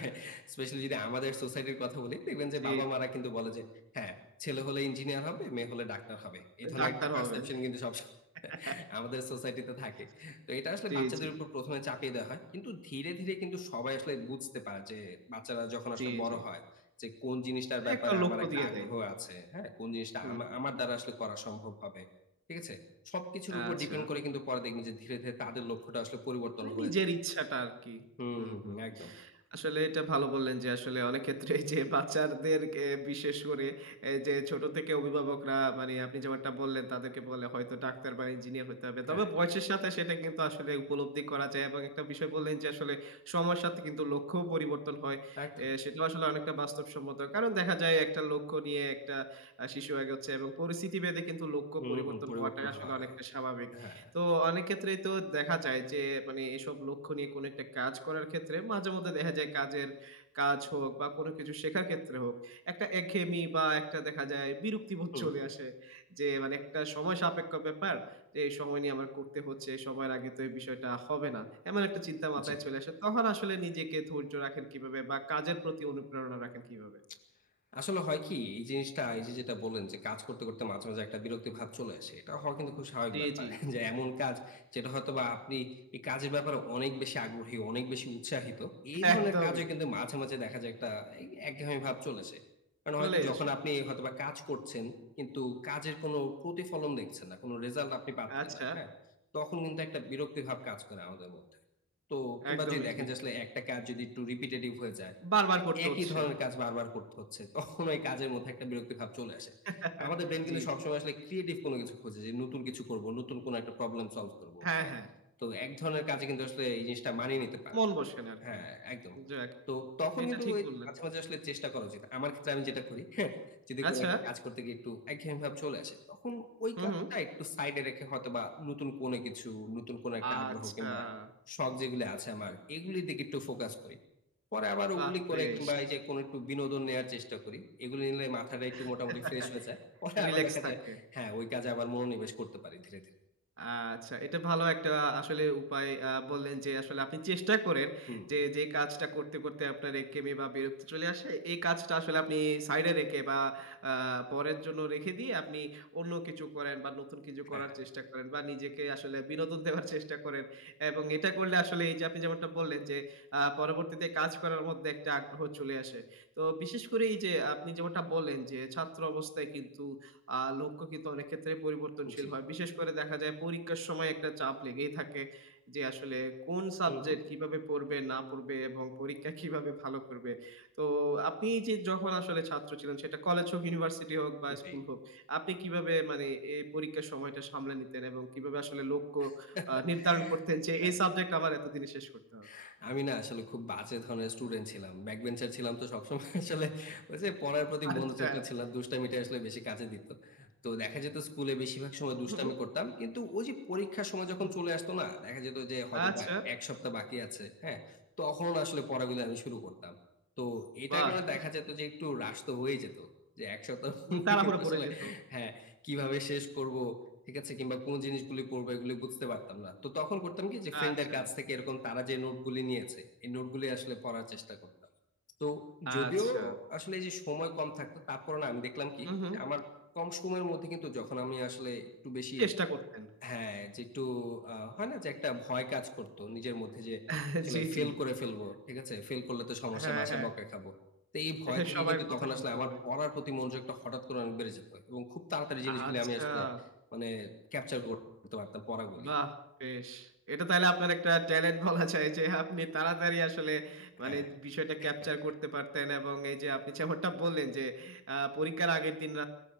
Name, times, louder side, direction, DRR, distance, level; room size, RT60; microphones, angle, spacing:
voice 1, 0.0-3.7 3.9-4.1 4.4-8.1 8.4-16.6 17.0-22.1 22.5-22.8 23.1-26.9 28.2-29.1 39.1-39.3 45.4-45.7 51.8-53.1 53.7-54.1 65.1-65.3 72.4-72.6 77.7-85.7 86.0-92.4 92.9-98.9 99.3-101.4 102.1-105.1 105.8-107.0 107.3-109.5 110.0-114.9 115.4-117.8 118.4-119.2 119.7-123.4 123.7-131.0 131.5-134.0 134.5-140.8 141.1-143.0 148.1-148.3 157.5-157.8 172.2-172.4 176.9-177.1 184.6-184.8 189.6-189.7 190.0-190.3 190.8-190.9 192.4-210.0 210.4-213.1 213.4-217.0 217.3-224.6 225.4-229.7 230.0-232.5 233.2-237.0 237.5-240.7 241.1-246.5 246.9-248.0 248.3-249.1 254.0-254.3 254.8-254.9, left 2 dB, 40° left, 8 dB, 2.1 m, -37 dB
voice 2, 6.6-7.5 8.5-8.7 10.9-11.3 16.0-16.4 17.9-18.9 20.2-20.4 23.5-24.1 26.6-28.1 28.4-68.0 68.3-77.0 83.1-83.5 89.0-89.6 93.0-93.3 98.3-98.8 102.4-103.1 105.2-106.3 109.7-110.1 110.5-110.7 114.6-115.1 117.7-118.6 119.2-119.5 120.2-120.9 123.8-124.2 126.8-127.1 130.2-131.3 135.0-135.7 138.7-138.9 139.4-139.5 140.2-141.0 143.6-192.5 197.9-198.0 198.2-198.4 202.3-202.5 205.9-206.4 210.9-211.1 214.1-215.1 220.7-221.3 225.9-226.5 229.1-229.4 232.4-233.1 237.1-237.9 239.7-240.3 241.5-242.0 242.5-242.8 245.7-246.6 249.0-249.3 249.6-259.3, right 3 dB, 65° right, 9 dB, 1.9 m, -34 dB
23.0 x 15.5 x 7.9 m, 0.82 s
head